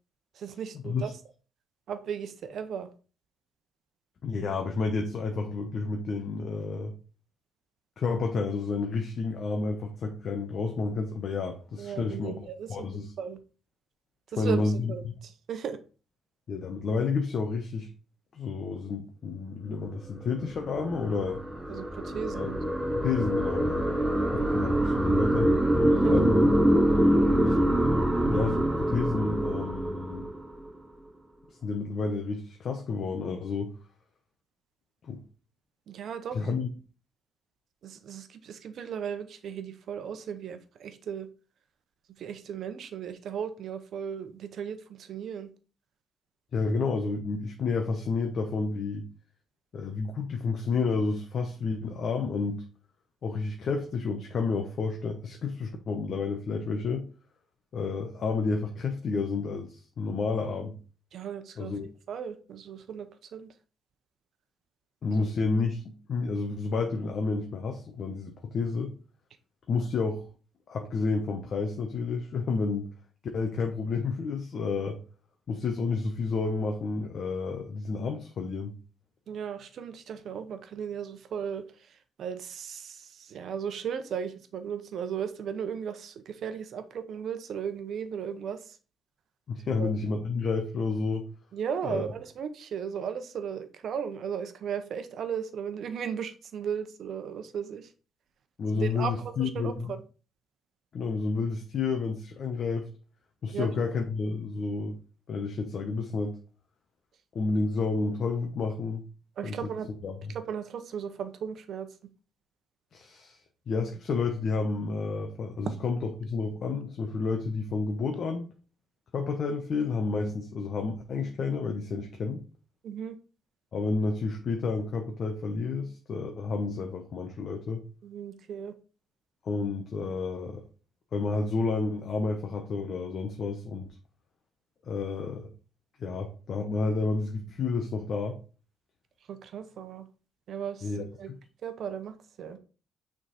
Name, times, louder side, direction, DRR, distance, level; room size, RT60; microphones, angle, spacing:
voice 1, 0.3-1.1 1.9-2.9 11.8-12.8 13.2-13.4 14.3-15.8 21.7-22.7 25.9-26.3 27.5-27.6 35.9-36.6 37.8-41.3 42.2-45.5 61.1-63.5 65.2-65.3 79.3-88.8 89.7-89.9 91.5-97.9 98.7-100.0 103.5-104.0 109.4-109.9 110.3-111.9 115.6-115.7 122.8-123.2 128.0-128.7 139.3-140.1 140.5-141.3 141.6-142.6, right 7 dB, 65° right, 9 dB, 0.8 m, -36 dB
voice 2, 4.2-6.9 8.0-12.3 12.7-13.1 14.4-15.1 16.5-17.9 18.3-21.4 22.3-22.5 23.0-24.0 24.3-25.5 26.1-26.5 28.1-30.3 31.6-33.7 35.0-35.2 36.3-36.7 46.5-49.0 49.7-52.6 53.2-57.1 57.7-60.8 61.6-61.9 65.0-68.9 69.7-70.2 70.7-72.9 73.3-75.0 75.5-78.7 89.5-91.3 91.8-92.0 98.6-99.9 100.9-102.9 103.4-105.0 105.3-106.4 107.3-109.0 109.4-109.6 110.0-110.3 112.9-113.4 113.7-118.5 119.1-122.4 123.7-127.8 129.4-130.6 131.1-133.9 134.8-135.5 136.0-138.4 140.8-141.4, left 4 dB, 55° left, 3 dB, 0.9 m, -30 dB
sound 1, 20.1-30.7, right 1 dB, 5° right, 1.0 m, -25 dB
6.4 x 3.8 x 4.2 m, 0.37 s
cardioid pair, 90°, 0 cm